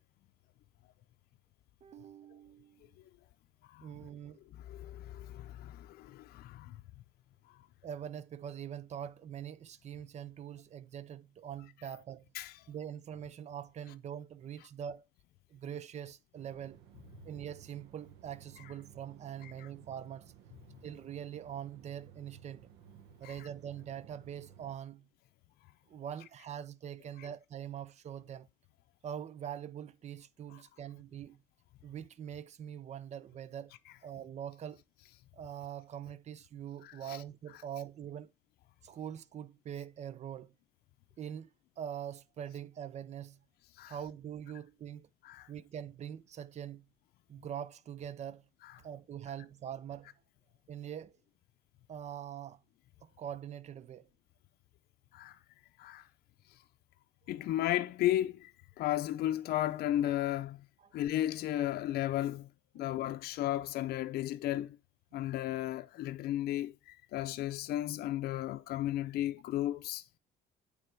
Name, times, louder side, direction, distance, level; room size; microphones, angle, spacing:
voice 1, 1.8-2.9 3.8-4.4 7.8-12.3 12.7-15.1 15.5-16.8 17.3-20.3 20.8-22.7 23.2-25.1 25.9-28.5 29.0-31.4 31.8-33.7 34.0-34.8 35.3-38.3 38.8-40.5 41.2-41.5 41.8-43.4 43.9-45.1 45.5-46.9 47.3-48.5 48.8-50.1 50.7-51.1 51.9-52.6 53.0-54.1 60.8-60.9, right 9 dB, 40° right, 0.6 m, -43 dB
voice 2, 4.5-6.8 12.3-12.5 19.4-19.5 20.7-20.8 23.2-23.3 27.2-27.3 36.8-37.2 43.8-44.0 45.2-45.5 55.1-55.4 55.8-56.1 57.3-58.5 58.8-60.7 60.9-62.5 62.7-64.8 65.1-70.2, left 13 dB, 65° left, 0.5 m, -34 dB
sound 1, 16.3-24.8, right 9 dB, 90° right, 1.0 m, -57 dB
8.7 x 3.5 x 4.5 m
cardioid pair, 110°, 17 cm